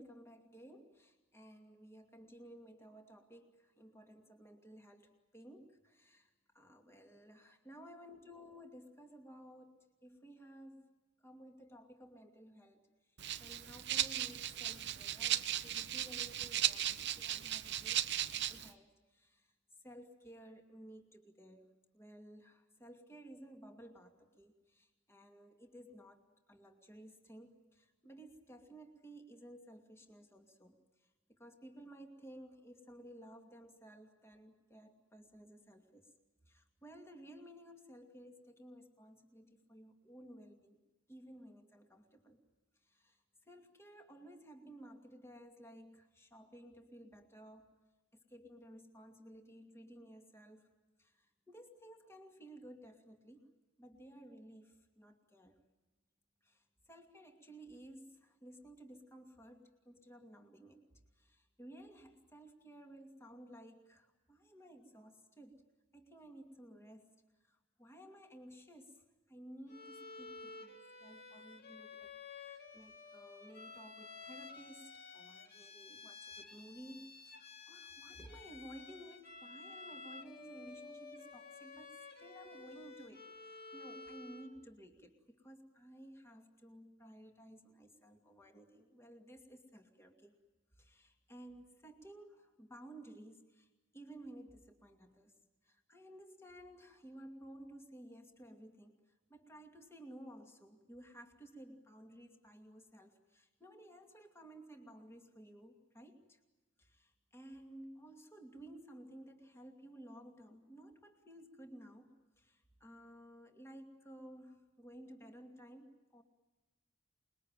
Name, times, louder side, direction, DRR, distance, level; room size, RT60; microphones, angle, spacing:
voice 1, 0.0-10.8 11.2-19.5 19.8-36.1 36.4-40.8 41.1-42.4 42.8-47.7 48.1-50.6 51.0-53.5 53.8-55.6 56.4-60.9 61.2-65.6 65.9-67.2 67.4-90.4 90.8-93.7 93.9-95.3 95.6-99.0 99.3-106.4 106.8-116.2, right 1 dB, 15° left, 3 dB, 2.4 m, -56 dB
Rattle (instrument), 13.2-18.7, right 11 dB, 55° right, 0.9 m, -37 dB
Bowed string instrument, 69.7-84.6, left 4 dB, 50° left, 2.6 m, -52 dB
28.0 x 21.5 x 9.2 m, 1.1 s
head